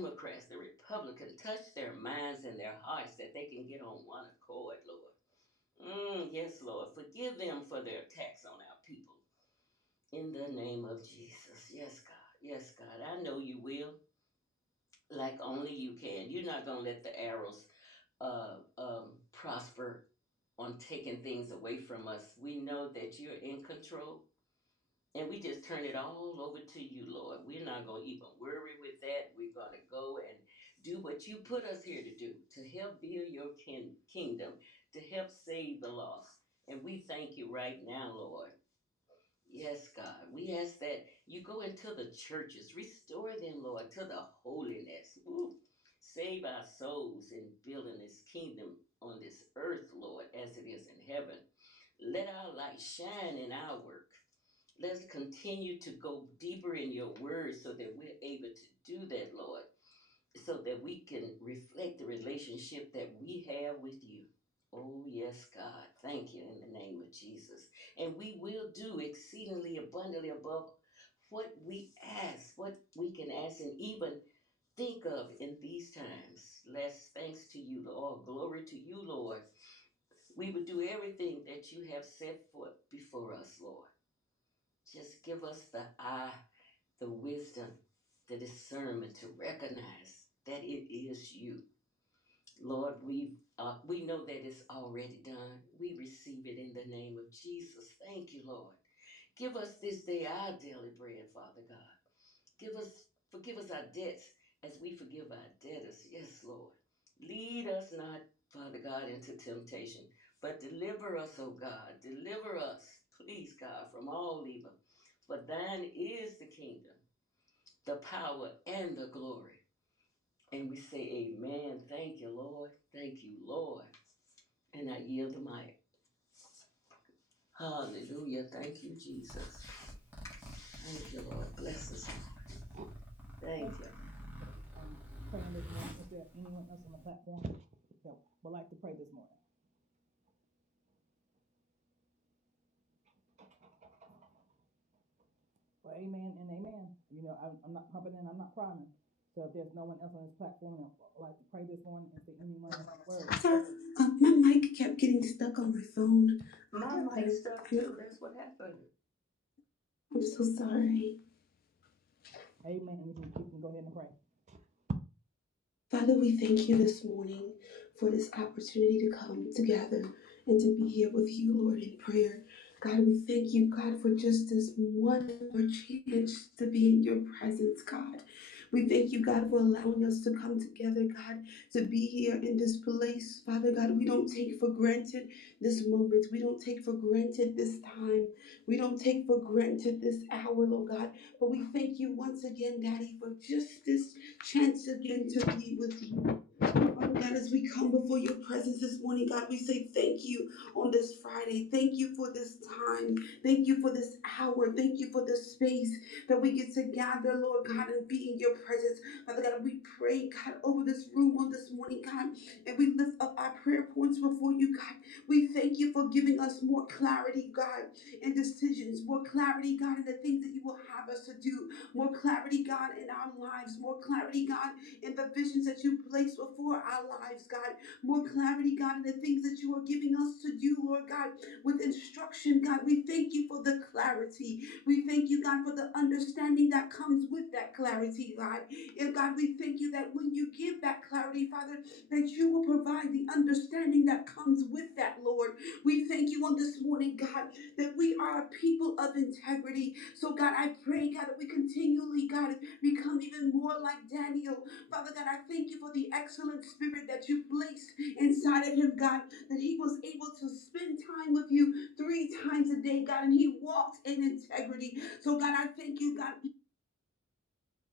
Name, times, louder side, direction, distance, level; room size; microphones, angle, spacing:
voice 1, 0.0-5.1 5.8-9.0 10.1-14.0 15.1-20.0 20.6-24.2 25.1-36.3 36.7-38.5 39.5-45.6 46.0-54.2 54.8-64.2 64.7-74.2 74.8-79.9 80.2-83.9 84.9-86.7 87.0-87.8 88.3-91.6 92.6-101.9 102.2-103.0 103.3-104.3 104.6-106.7 107.2-116.9 117.8-119.6 120.5-123.9 124.7-125.7 126.3-126.6 127.5-129.9 130.2-132.6 133.4-133.9 156.7-158.9, equal, 15° left, 1.5 m, -44 dB
Zipper (clothing), 129.1-137.1, equal, 10° right, 1.3 m, -47 dB
voice 2, 134.4-135.0 135.3-137.7 138.0-138.2 138.4-139.4 143.4-144.3 145.8-148.9 149.4-153.3 162.6-164.1 164.5-164.6, right 2 dB, 35° right, 0.5 m, -46 dB
voice 3, 153.3-157.4 157.7-157.9 160.1-161.2 162.2-162.5 165.9-266.5, left 5 dB, 50° left, 0.3 m, -32 dB
4.3 x 3.1 x 3.1 m
head